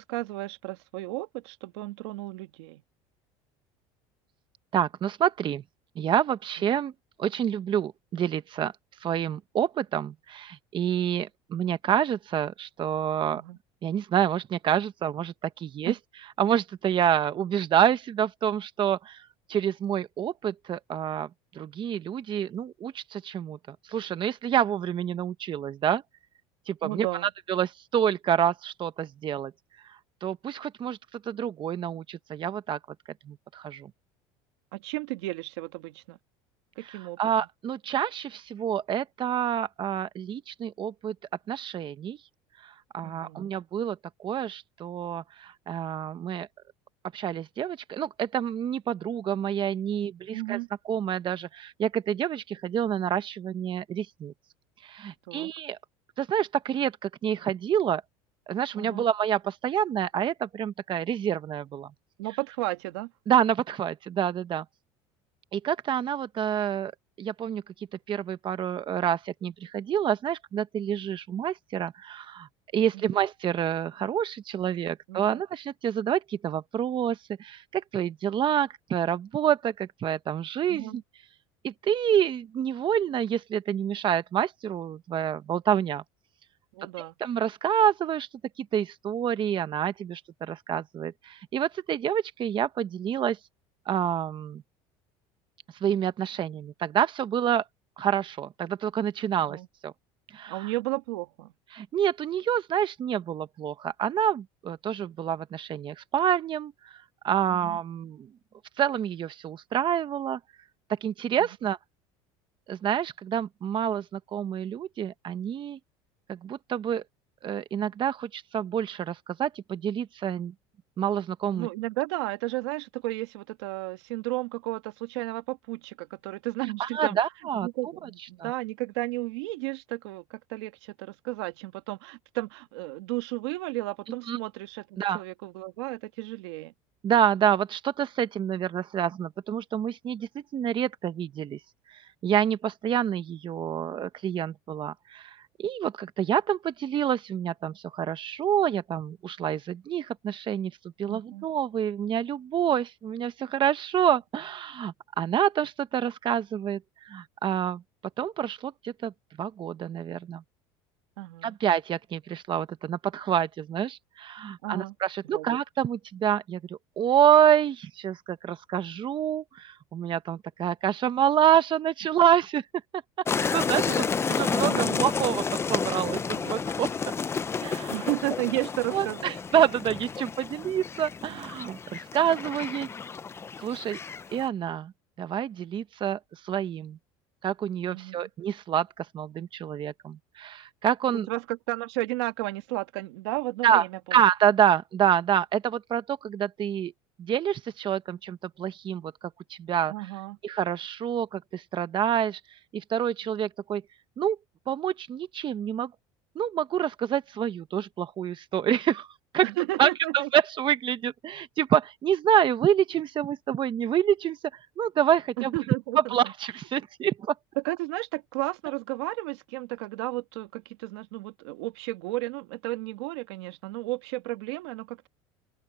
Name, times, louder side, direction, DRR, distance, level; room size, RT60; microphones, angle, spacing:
voice 1, 0.0-2.8 13.3-13.6 15.8-15.9 26.8-27.3 34.7-36.2 36.8-37.2 43.0-43.5 50.3-50.7 55.3-55.5 58.7-59.0 62.2-63.1 72.9-73.1 75.1-75.4 80.7-81.0 86.7-87.1 99.5-99.7 100.5-101.5 107.5-107.8 121.5-127.1 127.5-134.8 135.1-136.7 151.1-151.4 161.2-161.5 164.6-164.9 165.3-165.6 174.6-175.0 177.9-179.4 181.3-181.4 187.9-188.1 191.3-194.2 199.9-200.4 209.4-210.3 215.4-216.2 217.6-225.1, right 21 dB, 85° right, 1.7 m, -33 dB
voice 2, 4.7-5.6 5.9-6.9 7.2-8.7 9.0-13.4 13.8-16.0 16.4-21.3 21.5-26.0 26.7-29.5 29.8-30.0 30.2-32.8 33.2-33.9 36.8-41.1 41.5-42.2 42.6-46.5 47.1-50.6 50.8-54.3 54.8-55.8 56.2-58.0 58.5-61.9 63.3-64.6 65.5-66.9 67.2-81.0 81.6-86.0 87.0-88.3 88.6-93.4 93.9-94.6 95.8-97.6 98.0-99.6 99.8-99.9 100.3-100.7 101.7-108.3 108.8-110.4 111.0-111.8 112.7-115.8 116.3-117.0 117.4-120.5 121.0-121.7 126.8-127.7 128.0-128.1 128.4-128.5 134.3-134.4 135.0-135.2 137.0-141.6 141.9-150.7 151.0-157.8 158.2-159.1 159.4-160.4 161.4-172.7 173.3-176.9 177.6-178.1 178.9-182.9 183.6-184.0 184.3-184.9 185.2-187.0 187.4-191.3 193.6-193.8 194.1-196.9 197.2-199.1 199.5-200.1 200.4-203.8 204.2-204.4 204.7-205.9 206.3-209.1 209.3-209.4 209.8-214.4 214.8-215.6 215.9-217.3, right 9 dB, 40° right, 1.2 m, -27 dB
sound 1, 173.3-184.5, left 5 dB, 20° left, 0.6 m, -31 dB
open air
supercardioid pair, 120°, 13 cm